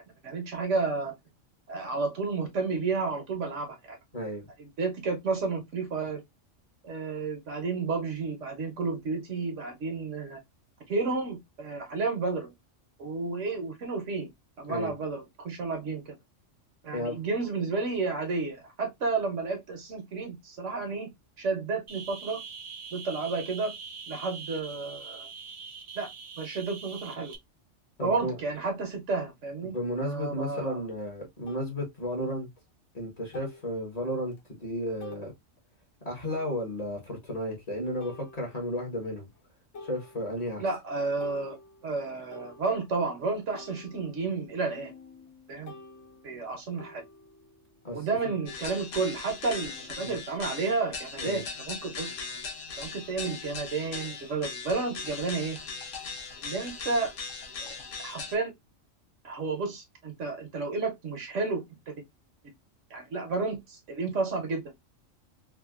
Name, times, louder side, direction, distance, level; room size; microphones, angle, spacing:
voice 1, 0.2-1.1 1.7-4.0 4.6-6.2 6.8-10.4 10.9-12.5 13.0-14.3 14.6-16.1 16.8-21.1 21.4-22.4 22.9-23.7 24.1-25.3 25.9-26.1 26.4-27.3 28.0-29.8 30.0-30.8 40.6-41.6 41.8-44.9 45.5-45.7 46.2-47.0 47.9-52.1 52.8-55.6 56.4-57.1 57.7-58.5 59.2-61.6 62.9-64.6, right 4 dB, 70° right, 1.3 m, -31 dB
voice 2, 4.1-4.5 14.7-14.9 16.9-17.2 28.0-28.4 29.6-32.5 32.9-35.3 36.0-39.3 39.8-40.6 47.8-48.3 50.0-50.1 51.2-51.4, equal, 35° left, 1.2 m, -33 dB
sound 1, 21.9-27.4, right 5 dB, 55° right, 0.4 m, -43 dB
sound 2, 31.5-31.7 33.3-33.7 34.3-34.4 35.0-35.3 36.3-36.9 38.0-38.9 39.3-39.5 39.7-40.6 41.0-43.1 43.6-47.9 48.2-50.5, left 3 dB, 65° left, 1.2 m, -50 dB
sound 3, 48.5-58.3, left 4 dB, 85° left, 1.2 m, -39 dB
3.5 x 2.5 x 2.4 m
omnidirectional pair, 1.3 m